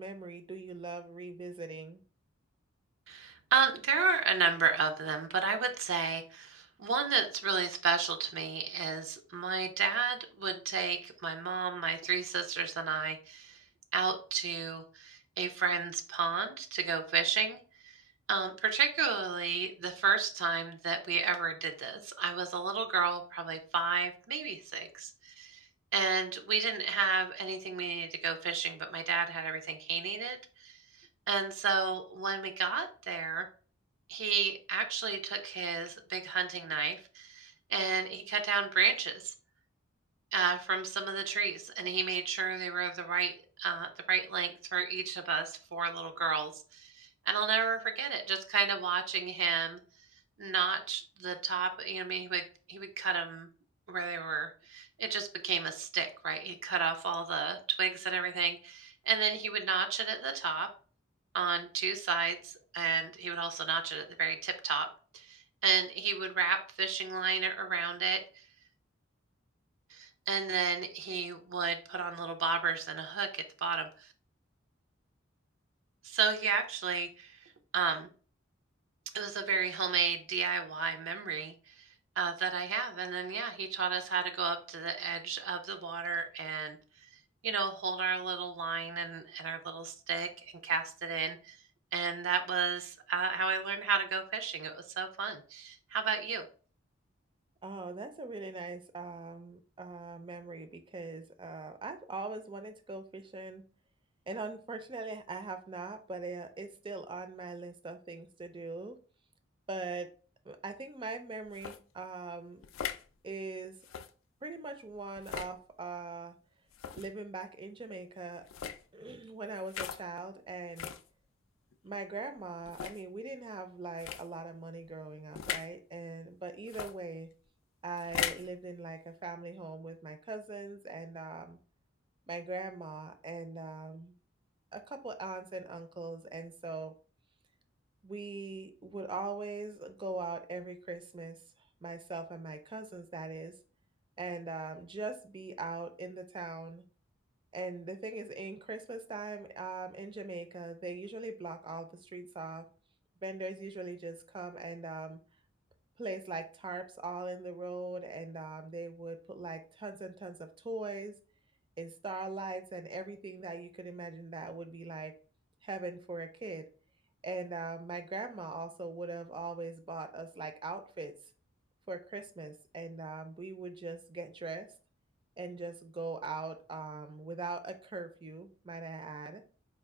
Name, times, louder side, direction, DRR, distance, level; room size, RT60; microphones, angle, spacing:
voice 1, 0.0-2.0 97.6-103.6 104.3-108.9 109.7-110.1 110.4-112.6 113.2-113.8 114.4-116.3 116.9-118.4 118.9-120.9 121.8-127.3 127.8-131.6 132.3-134.1 134.7-136.9 138.0-141.4 141.8-143.5 144.2-146.8 147.5-152.7 153.2-155.2 156.0-161.1 161.8-165.1 165.6-166.6 167.2-171.1 171.9-174.7 175.4-179.4, right 3 dB, 25° right, 9 dB, 0.4 m, -41 dB
voice 2, 3.1-13.6 13.9-17.6 17.8-17.9 18.3-25.6 25.9-30.7 31.3-33.5 34.1-39.3 40.3-49.8 50.4-52.4 52.7-53.5 53.9-60.7 61.3-64.9 65.1-68.2 69.9-74.1 76.0-77.3 77.7-78.1 79.1-81.5 82.2-86.8 87.4-91.6 91.9-96.4, right 6 dB, 75° right, 6 dB, 0.5 m, -32 dB
sound 1, 111.5-111.8 112.6-113.0 113.8-114.1 115.2-115.5 116.7-117.1 118.4-118.8 119.7-120.0 120.8-121.0 121.7-121.8 122.6-123.0 124.0-124.2 125.4-125.7 126.7-126.9 128.0-128.5, left 8 dB, 80° left, 0.4 m, -38 dB
4.3 x 2.4 x 3.5 m, 0.39 s
head